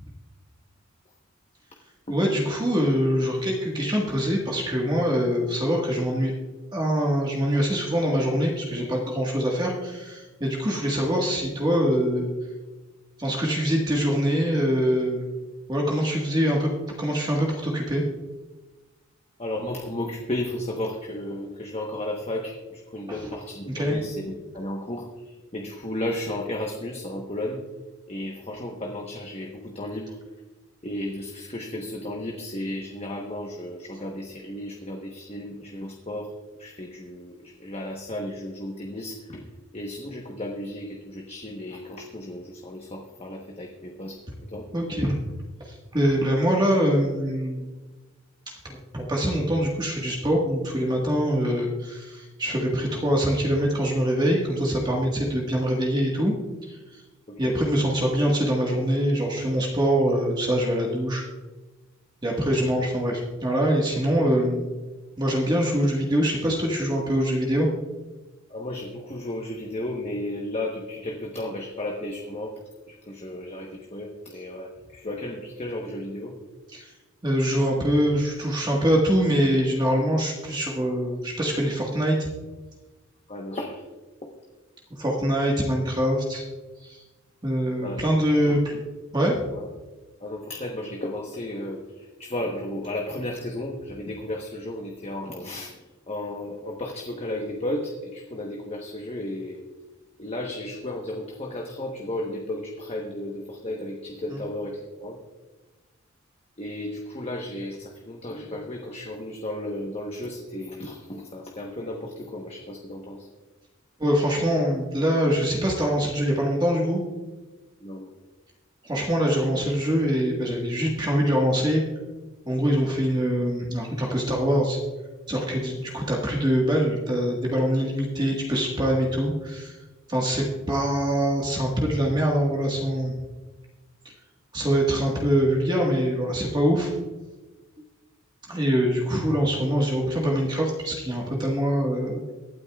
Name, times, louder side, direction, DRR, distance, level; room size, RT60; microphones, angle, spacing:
voice 1, 2.1-6.3 6.7-12.3 13.2-15.3 15.7-18.0 23.1-23.3 23.7-24.0 44.7-45.2 45.6-47.7 48.6-56.3 56.6-57.0 57.4-61.2 62.2-64.7 65.2-67.7 76.7-76.9 77.2-82.3 84.9-86.4 86.8-87.0 87.4-88.8 89.1-89.4 104.3-104.4 114.0-117.0 118.8-121.8 122.4-124.8 125.3-129.8 130.1-133.2 134.0-134.1 134.5-136.9 138.5-142.3, equal, 20° right, -2 dB, 1.5 m, -24 dB
voice 2, 19.4-27.6 28.1-30.2 30.8-36.3 36.6-39.4 39.7-44.2 44.5-44.7 57.3-57.6 68.5-72.5 72.9-76.4 83.3-83.8 84.2-84.3 87.8-88.0 88.4-88.6 89.5-89.7 90.2-99.6 100.2-105.2 106.6-113.3 117.8-118.1, left 1 dB, 30° left, 1 dB, 1.0 m, -34 dB
23.5 x 9.2 x 2.4 m, 1.2 s
head